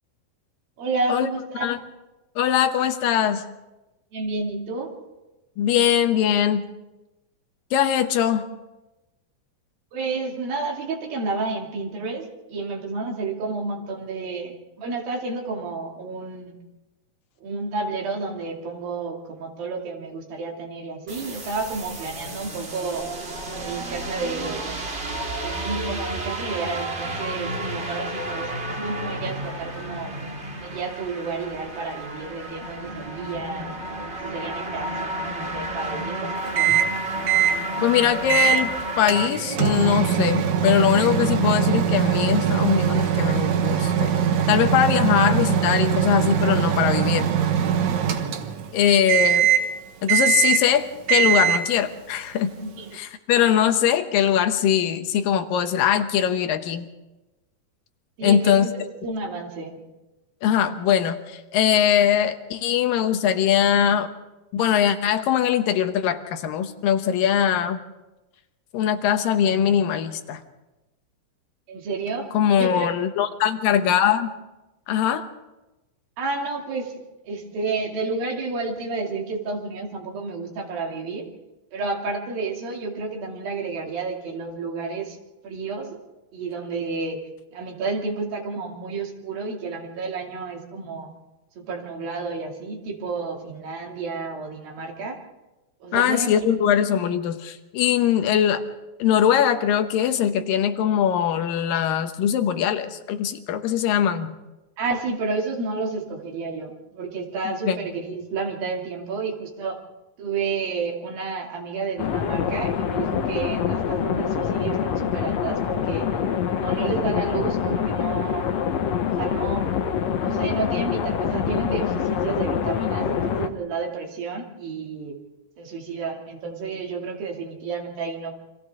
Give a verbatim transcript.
Hola, Hola, ¿cómo estás? hola, ¿cómo estás? Bien, bien, ¿y tú? Bien, bien. ¿Qué has hecho? Pues nada, fíjate que andaba en Pinterest y me empezaron a salir como un montón de, bueno, estaba haciendo como un, un tablero donde pongo como todo lo que me gustaría tener y así, y estaba como planeando un poco mi caja de, pues sí, como mi casa ideal, entonces pues ahora sí, pues no sé si tú me quieras contar cómo sería tu lugar ideal para vivir, de qué, dónde sería, si sería en el campo, en el depa, de qué estás pensando. Pues mira que el país, no sé, pero lo único que sí puedo decir es que a mí Estados Unidos es que me guste. Tal vez para viajar, visitar y cosas así, pero no para vivir. Eh, entonces sí sé qué lugar no quiero, pero no sé qué lugar sí, sí como puedo decir, ay, quiero vivir aquí. Sí, pues es, Entonces, es un avance. ajá, bueno, eh, y me gustaría, bueno, ya es como en el interior de la casa, me, gus- me gustaría una casa bien minimalista, ¿En serio? Yo como creo. no tan cargada, ajá. Ah, no, pues, este, del lugar yo igual te iba a decir que Estados Unidos tampoco me gusta para vivir, pero aparte de eso, yo creo que también le agregaría de que los lugares fríos y donde la mitad del tiempo está como muy oscuro y que la mitad del año es como súper nublado y así, tipo Finlandia o Dinamarca. O sea, Ah, sí, esos tienen, lugares son bonitos. Y el Noruega creo que es el que tiene como las luces boreales, algo así, creo que sí se llaman. ah, sí, pero esos no los escogería yo, porque está súper Ok. gris la mitad del tiempo y justo tuve una amiga de Dinamarca y me dijo que las tasas de suicidio están súper altas porque como no les da la luz, como que no, o sea, no, no sé, no tienen, vita- o sea, tienen deficiencias de vitaminas, entonces les da depresión y se suicida. Entonces yo creo que definitivamente ahí no.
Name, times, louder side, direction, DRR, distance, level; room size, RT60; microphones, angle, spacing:
voice 1, 0.8-1.7 4.1-5.0 9.9-16.6 17.4-23.0 23.4-24.7 25.4-30.1 30.6-33.7 34.2-36.7 52.6-53.0 58.2-59.8 71.7-72.9 76.2-81.3 81.7-85.2 85.4-86.0 86.3-87.2 87.5-91.1 91.6-95.2 95.8-96.7 104.8-109.8 110.2-116.1 116.5-118.5 119.1-119.7 120.2-125.2 125.6-128.3, right 4 dB, 85° right, 0 dB, 4.5 m, -30 dB
voice 2, 2.4-3.4 5.6-6.6 7.7-8.4 37.8-38.7 39.0-44.1 44.5-47.3 48.7-49.5 50.0-52.5 52.9-56.9 58.2-58.7 60.4-64.1 64.5-67.8 68.7-70.4 72.3-74.3 74.9-75.3 95.9-98.6 99.0-104.3 107.5-107.8, left 9 dB, 80° left, 8 dB, 2.7 m, -21 dB
long rise, 21.1-39.3, right 1 dB, 25° right, 1.7 m, -32 dB
Microwave oven, 36.6-37.0 37.3-37.6 38.3-38.7 39.1-48.7 49.1-49.7 50.1-50.7 51.1-51.7, right 9 dB, 60° right, 2.3 m, -21 dB
sound 1, 112.0-123.5, left 8 dB, 65° left, 1.9 m, -25 dB
29.0 x 25.5 x 3.7 m, 1.1 s
omnidirectional pair, 4.0 m